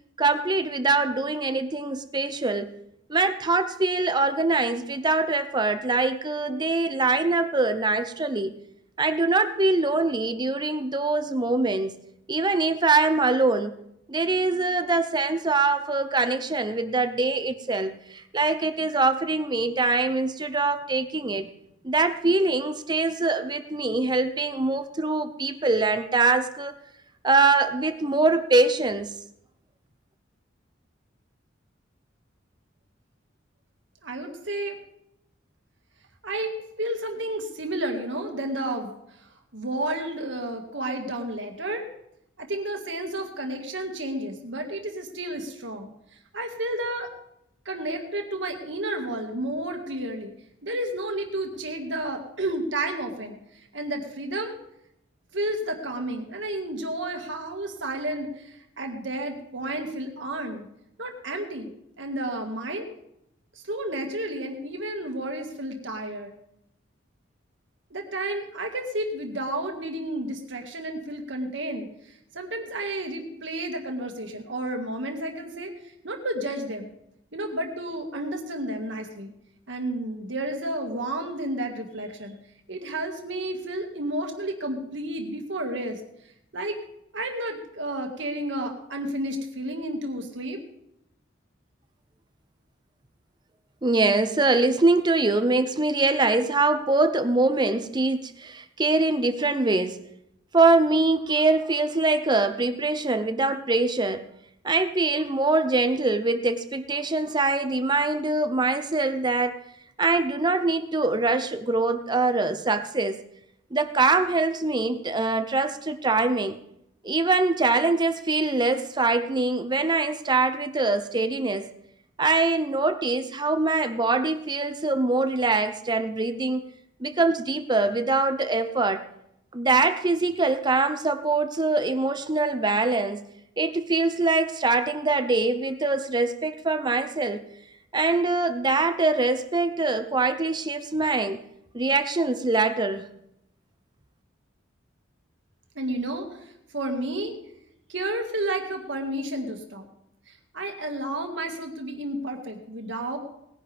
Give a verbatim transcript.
complete without doing anything special. My thoughts feel organized without effort, like uh, they line up uh, naturally. I do not feel lonely during those moments, even if I am alone. There is uh, the sense of uh, connection with the day itself, like it is offering me time instead of taking it. That feeling stays uh, with me, helping move through people and tasks uh, with more patience. I would say I feel something similar, you know, than the world uh, quiet down later. I think the sense of connection changes, but it is still strong. I feel the connected to my inner world more clearly. There is no need to check the time often, and that freedom feels the calming, and I enjoy how silent at that point feel earned, not empty, and the mind slow naturally, and even worries feel tired. That time I can sit without needing distraction and feel contained. Sometimes I replay the conversation or moments, I can say, not to judge them, you know, but to understand them nicely. And there is a warmth in that reflection. It helps me feel emotionally complete before rest. Like I'm not uh, carrying a unfinished feeling into sleep. Yes, uh, listening to you makes me realize how both moments teach care in different ways. For me, care feels like a preparation without pressure. I feel more gentle with expectations. I remind uh, myself that I do not need to rush growth or uh, success. The calm helps me uh, trust timing. Even challenges feel less frightening when I start with uh, steadiness. I notice how my body feels uh, more relaxed and breathing becomes deeper without effort. That physical calm supports uh, emotional balance. It feels like starting the day with uh, respect for myself, and uh, that uh, respect uh, quietly shapes my reactions later. And you know, for me, care feel like a permission to stop. I allow myself to be imperfect without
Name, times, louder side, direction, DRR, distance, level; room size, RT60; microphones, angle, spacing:
voice 1, 0.2-2.7 3.1-8.6 9.0-12.0 12.3-13.8 14.1-21.5 21.8-26.7 27.2-29.1 93.8-100.0 100.5-104.2 104.6-109.6 110.0-113.2 113.7-116.6 117.0-121.7 122.2-126.6 127.0-129.0 129.5-133.2 133.6-137.4 137.9-141.4 141.7-143.1, right 3 dB, 25° right, 10 dB, 0.8 m, -23 dB
voice 2, 34.0-34.8 36.2-38.9 39.2-41.9 42.4-45.9 46.3-47.1 47.7-50.3 50.6-53.4 53.7-54.6 55.3-60.6 61.0-61.7 62.0-62.9 63.6-66.4 67.9-76.9 77.3-79.3 79.7-82.3 82.7-86.0 86.5-86.8 87.1-90.6 145.8-146.3 146.7-147.3 147.9-149.9 150.3-153.2, right 1 dB, 70° right, 3 dB, 2.1 m, -31 dB
19.5 x 10.5 x 3.5 m, 0.78 s
head